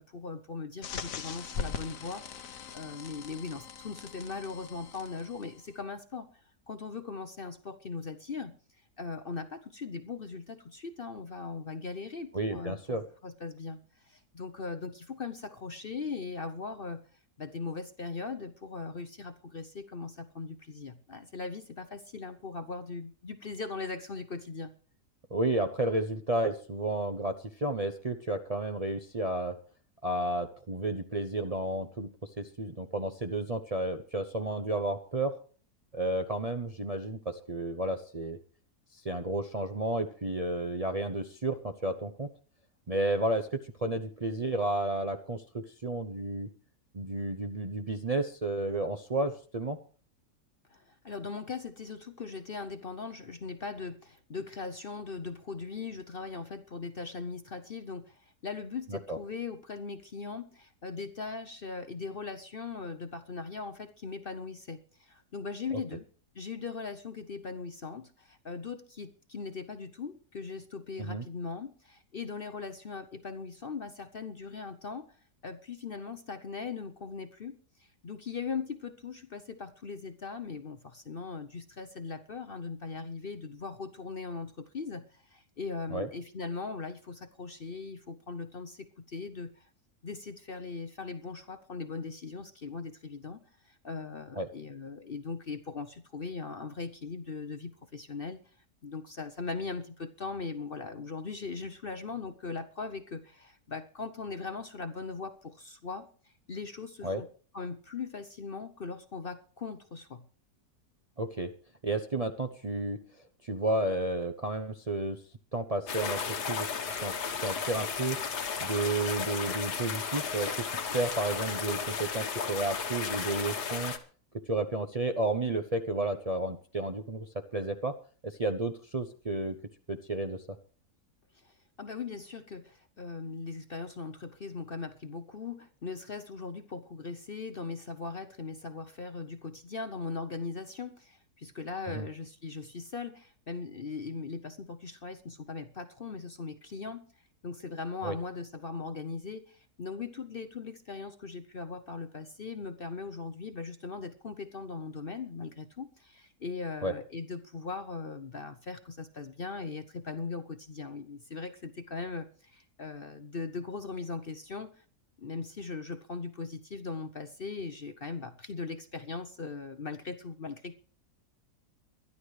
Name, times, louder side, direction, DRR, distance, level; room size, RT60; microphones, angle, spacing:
voice 1, 0.0-8.5 9.0-17.0 17.4-24.7 50.7-66.1 66.3-75.2 75.4-89.7 90.0-98.4 98.8-107.3 107.5-110.2 131.3-147.0 147.4-164.8 165.2-170.8, left 4 dB, 45° left, 9 dB, 0.9 m, -39 dB
sound 1, 0.8-5.7, left 6 dB, 60° left, 1.3 m, -41 dB
voice 2, 12.3-13.0 25.3-29.6 30.0-35.4 35.9-38.4 38.9-42.3 42.9-46.5 46.9-49.8 58.9-59.2 71.0-71.2 85.9-86.1 94.4-94.5 107.0-107.2 111.2-111.5 111.8-113.0 113.4-115.2 115.5-116.7 117.0-118.2 118.6-123.9 124.5-128.0 128.2-129.6 129.9-130.6 141.9-142.1 148.0-148.1 156.8-156.9, right 2 dB, 30° right, 7 dB, 0.7 m, -32 dB
sound 2, 115.9-124.0, left 6 dB, 85° left, 1.9 m, -34 dB
23.5 x 11.0 x 3.2 m, 0.41 s
omnidirectional pair, 1.7 m